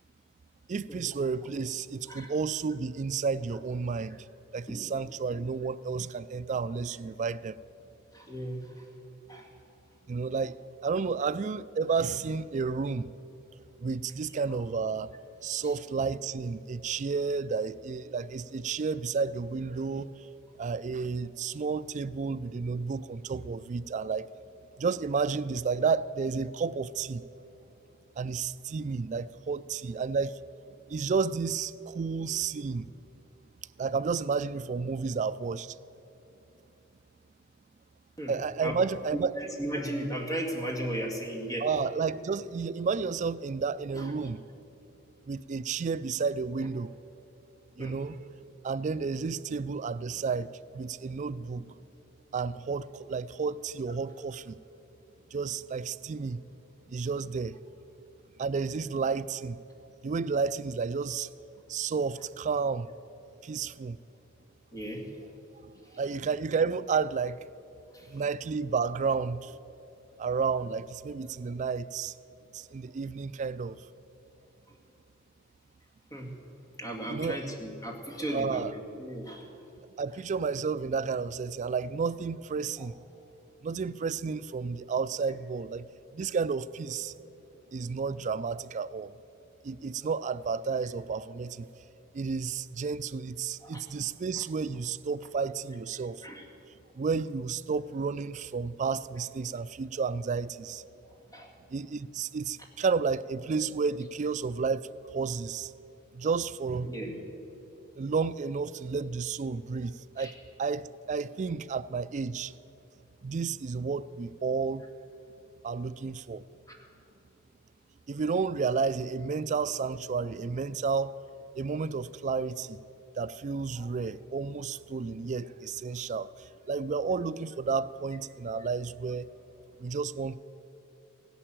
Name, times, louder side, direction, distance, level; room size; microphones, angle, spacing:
voice 1, 0.7-4.3 4.5-7.6 10.1-10.6 10.8-13.1 13.8-15.1 15.4-20.3 20.6-24.3 24.8-27.2 28.2-30.4 30.9-32.9 33.8-35.8 38.3-39.4 41.6-44.4 45.3-46.9 47.8-50.5 50.7-51.6 52.3-54.6 55.3-56.4 56.9-57.6 58.4-59.6 60.0-61.3 61.7-62.9 63.4-64.0 65.9-67.4 68.1-69.5 70.2-72.1 72.5-73.9 77.1-77.4 78.3-78.7 80.0-82.9 83.6-85.9 86.1-87.1 87.7-89.1 89.6-91.7 92.1-96.2 97.0-100.8 101.7-105.7 106.1-106.9 108.0-112.5 113.2-114.8 115.6-116.5 118.1-121.1 121.6-122.8 123.2-129.3 129.8-130.4, right 5 dB, 40° right, 0.3 m, -31 dB
voice 2, 8.1-8.9 9.3-9.5 14.5-14.6 15.6-15.7 38.2-38.3 38.6-38.8 39.3-41.7 43.9-44.1 47.8-48.0 64.7-65.1 65.8-66.0 67.9-68.2 76.1-76.3 76.8-79.5 82.8-82.9 90.0-90.1 93.6-93.8 96.2-96.4 101.3-101.5 106.9-107.2 110.2-110.3 116.7-116.9 123.7-123.9, right 1 dB, 15° left, 2.1 m, -36 dB
16.0 x 11.0 x 7.5 m
head